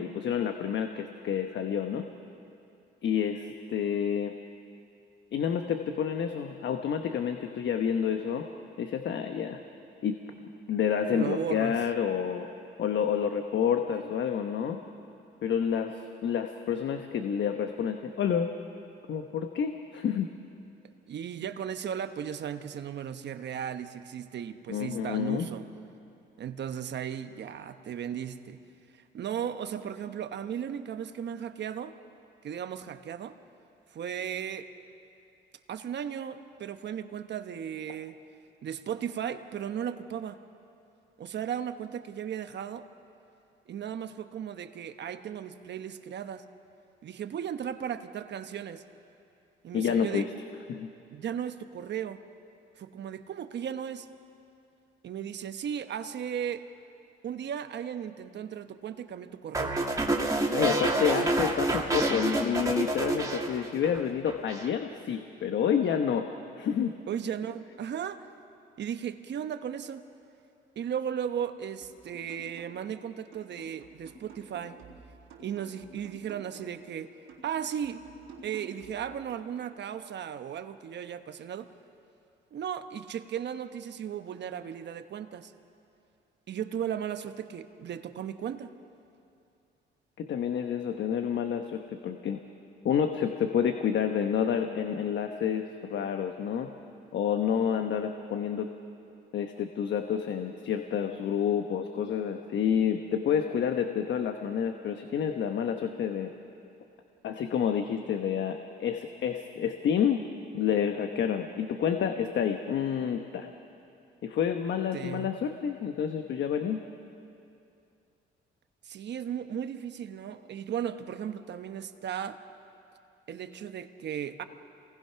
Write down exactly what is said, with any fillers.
pusieron la primera que, que salió, ¿no? Y este... Y nada más te, te ponen eso. Automáticamente tú ya viendo eso, dices, ah, ya. Y le das el bloquear o, o, lo, o lo reportas o algo, ¿no? Pero las, las personas que le responden, hola, ¿cómo por qué? Y ya con ese hola, pues ya saben que ese número sí es real y sí existe y pues sí está en uso. Entonces ahí ya te vendiste. No, o sea, por ejemplo, a mí la única vez que me han hackeado, que digamos hackeado, fue hace un año, pero fue mi cuenta de, de Spotify, pero no la ocupaba. O sea, era una cuenta que ya había dejado y nada más fue como de que ahí tengo mis playlists creadas. Y dije, voy a entrar para quitar canciones. Y me y ya, no de, ya no es tu correo. Fue como de, ¿cómo que ya no es? Y me dicen, sí, hace un día alguien intentó entrar a tu cuenta y cambió tu correo. Si hubiera venido ayer, sí, pero hoy ya no. Hoy ya no, ajá. Y dije, ¿qué onda con eso? Y luego, luego, este, mandé contacto de, de Spotify y nos y dijeron así de que, ah, sí, eh, y dije, ah, bueno, alguna causa o algo que yo haya ocasionado. No, y chequé en las noticias y hubo vulnerabilidad de cuentas. Y yo tuve la mala suerte que le tocó a mi cuenta. Que también es eso, tener mala suerte, porque uno se, se puede cuidar de no dar en, enlaces raros, ¿no? O no andar poniendo este, tus datos en ciertos grupos, cosas así. Te puedes cuidar de, de todas las maneras, pero si tienes la mala suerte de, así como dijiste, de uh, es, es, Steam, le hackearon y tu cuenta está ahí. Mm, ta. Y fue mala, sí. mala suerte, entonces pues ya valió. Sí, es muy, muy difícil, ¿no? Y bueno, tú, por ejemplo, también está el hecho de que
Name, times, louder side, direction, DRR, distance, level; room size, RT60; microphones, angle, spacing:
voice 1, 0.0-2.0 3.0-4.3 5.3-8.5 8.8-9.6 10.0-10.2 10.7-12.5 12.8-14.8 15.4-18.5 19.1-20.3 24.7-25.5 49.7-50.2 50.7-50.9 60.5-66.3 66.6-66.9 90.2-92.4 92.8-96.7 97.1-98.7 99.3-106.3 107.2-110.2 110.5-113.5 114.2-116.8, left 8 dB, 65° left, 6 dB, 1.1 m, -29 dB
voice 2, 11.1-11.8 14.0-14.1 21.1-25.7 26.4-28.6 28.9-31.9 32.4-33.3 33.9-34.7 35.7-38.1 38.6-40.4 41.2-42.9 43.7-46.5 47.0-48.8 49.6-50.3 51.1-52.2 52.8-54.1 55.0-56.7 57.2-59.8 67.1-68.2 68.8-70.0 70.8-74.8 75.4-77.1 77.4-78.0 78.4-81.7 82.5-85.5 86.5-88.7 114.9-115.3 118.8-122.4 123.3-124.4, right 9 dB, 60° right, 9 dB, 1.0 m, -36 dB
sound 1, 59.5-64.0 64.3-64.7, right 2 dB, 15° right, 2.4 m, -28 dB
sound 2, 71.8-73.0 73.3-76.8 77.3-79.8, right 4 dB, 90° right, 3.7 m, -51 dB
27.5 x 20.0 x 5.8 m, 2.6 s
cardioid pair, 90°, 20 cm